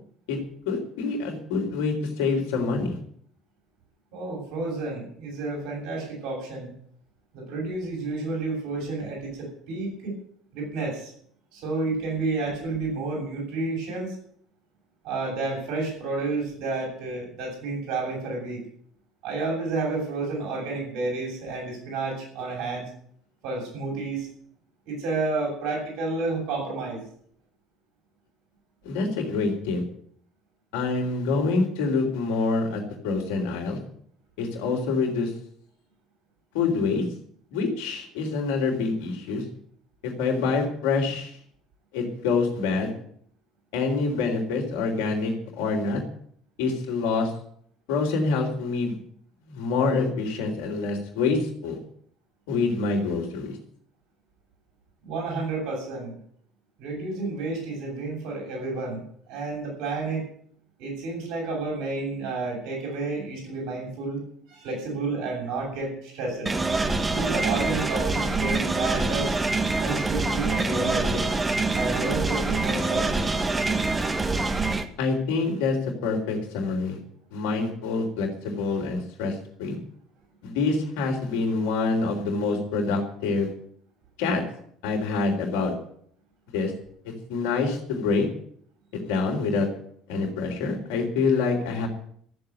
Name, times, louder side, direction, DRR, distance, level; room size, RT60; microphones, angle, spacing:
voice 1, 0.7-3.0 28.8-29.8 30.7-33.8 34.4-35.3 36.5-37.0 37.5-39.4 40.0-41.4 41.9-42.9 43.7-46.0 46.6-47.3 47.9-49.0 49.4-51.8 52.5-53.6 75.0-75.8 76.0-77.0 77.3-79.8 80.4-83.5 84.2-84.4 84.8-85.7 86.5-86.7 87.0-88.3 88.9-89.7 90.1-91.9, left 4 dB, 65° left, 1 dB, 4.1 m, -26 dB
voice 2, 4.1-6.7 7.3-10.2 10.5-11.1 11.5-14.2 15.0-18.6 19.2-22.9 23.4-24.3 24.9-27.0 55.0-56.1 56.8-60.2 60.8-64.2 64.5-66.6 67.1-69.4 69.8-71.3 71.7-73.1, right 3 dB, 60° right, -1 dB, 7.6 m, -30 dB
sound 1, 66.5-74.9, right 3 dB, 20° right, 1.5 m, -25 dB
14.5 x 7.8 x 9.4 m, 0.63 s
figure-of-eight pair, 60°, 0 cm